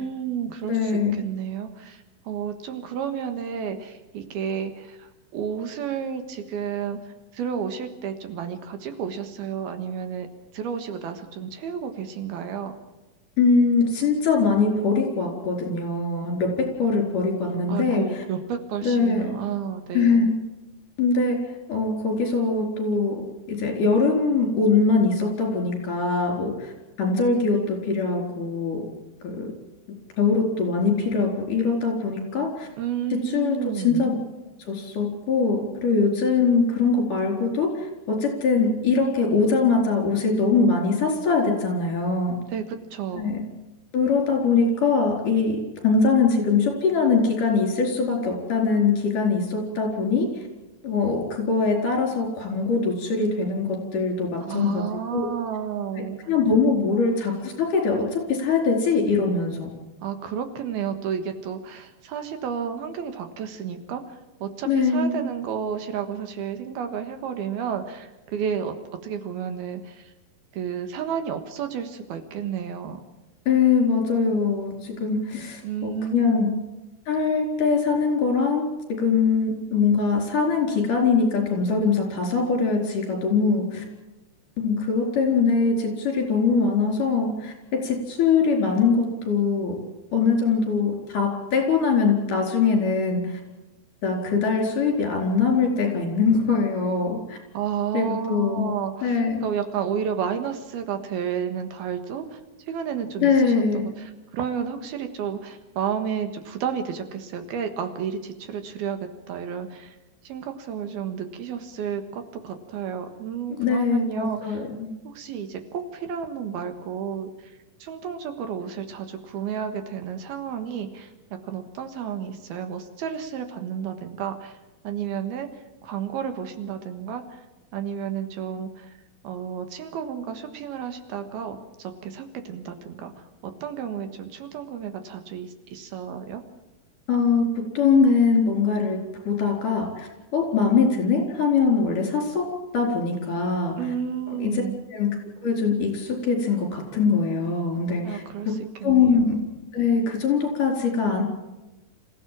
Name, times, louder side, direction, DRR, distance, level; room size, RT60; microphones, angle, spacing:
voice 1, 0.0-10.3 10.5-12.7 17.7-20.3 32.8-34.1 42.5-42.6 42.9-43.4 54.4-56.2 60.0-68.8 69.0-70.1 70.5-73.0 75.6-76.6 97.5-102.4 102.7-110.0 110.2-114.6 115.0-117.5 117.8-121.1 121.4-124.6 124.8-127.4 127.7-128.9 129.2-136.4 143.8-144.8 148.0-149.2, right 8 dB, 75° right, 7 dB, 3.3 m, -31 dB
voice 2, 0.7-1.2 13.4-18.2 18.8-19.3 19.9-20.4 21.0-21.4 21.7-23.2 23.5-26.7 27.0-28.8 29.2-29.5 30.2-32.7 33.3-34.2 34.7-42.4 43.1-43.4 43.9-50.3 50.8-54.8 55.1-55.3 56.3-59.7 64.6-65.2 73.5-76.5 77.1-83.8 84.6-89.8 90.1-93.4 94.0-97.4 97.9-98.7 99.0-99.5 103.2-103.9 113.6-114.9 137.1-139.0 139.3-142.4 142.7-143.8 144.4-144.6 144.9-145.1 145.4-148.6 148.8-149.5 149.7-151.2, left 4 dB, 55° left, 2 dB, 5.7 m, -22 dB
26.5 x 15.5 x 7.6 m, 1.1 s
omnidirectional pair, 4.7 m